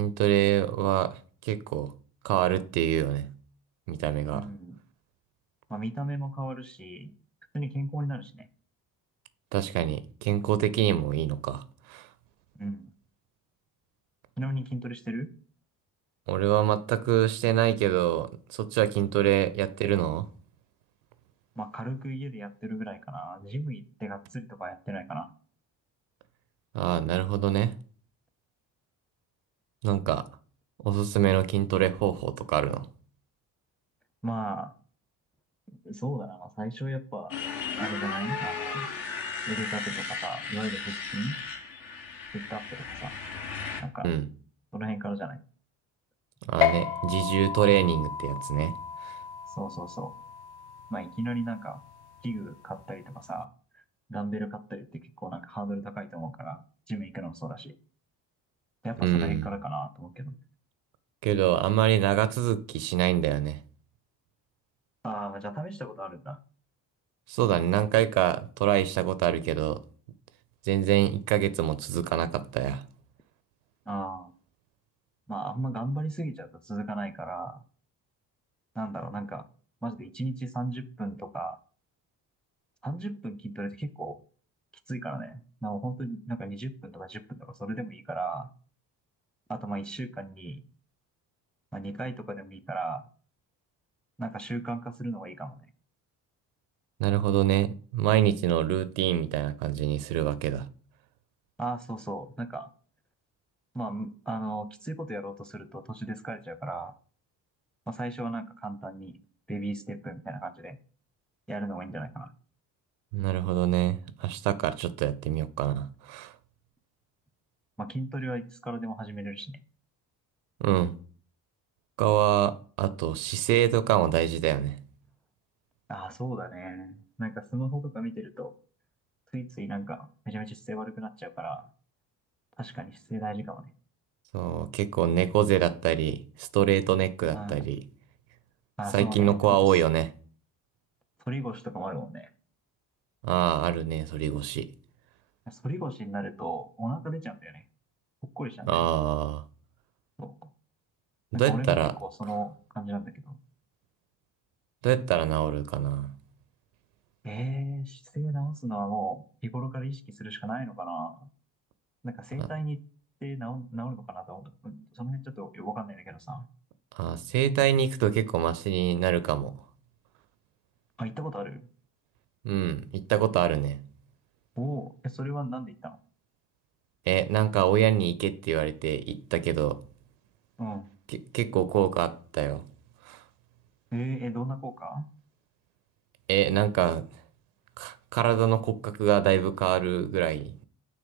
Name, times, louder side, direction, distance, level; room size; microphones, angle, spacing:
voice 1, 0.0-1.9 2.2-3.3 3.9-4.4 9.5-11.6 11.9-12.1 16.3-20.3 26.7-27.7 29.8-30.3 30.8-32.9 44.0-44.3 46.5-48.7 49.0-49.2 59.0-59.5 61.2-63.6 67.3-69.8 70.7-72.8 97.0-100.7 113.1-116.3 120.6-121.0 122.0-124.8 134.3-137.8 138.9-140.1 143.2-144.7 148.7-149.4 151.3-151.9 154.8-156.1 162.4-162.5 166.9-169.5 172.4-173.8 177.1-179.8 181.3-182.6 183.0-183.2 186.3-187.1 187.8-190.6, right 12 dB, 80° right, 0.5 m, -25 dB
voice 2, 4.3-4.8 5.7-7.1 7.5-8.5 12.5-12.9 14.4-15.3 21.6-25.3 34.2-34.7 35.8-37.4 37.8-38.9 39.5-41.4 42.3-43.1 43.8-44.1 44.7-45.4 49.6-50.1 50.9-51.8 52.2-53.5 54.1-57.8 58.8-60.4 65.0-66.4 73.9-74.3 75.3-77.6 78.7-79.4 79.8-81.6 82.8-84.2 84.9-88.5 89.5-90.6 91.7-93.1 94.2-95.7 101.6-102.7 103.7-106.9 107.9-109.2 109.5-110.8 111.5-112.3 117.8-119.6 125.9-128.5 129.3-131.7 132.6-133.7 137.2-137.7 138.8-139.3 139.7-139.8 141.3-142.3 145.5-147.6 148.2-148.9 150.2-150.5 151.3-153.4 157.2-161.3 162.0-162.8 163.2-166.5 171.0-171.7 174.6-176.0 180.6-180.9 183.9-185.1, right 1 dB, ahead, 0.5 m, -35 dB
Motorcycle, 37.3-43.8, left 5 dB, 70° left, 1.1 m, -35 dB
sound 1, 46.6-53.4, left 10 dB, 50° left, 0.5 m, -33 dB
6.2 x 3.0 x 5.3 m
hypercardioid pair, 40°, 50 cm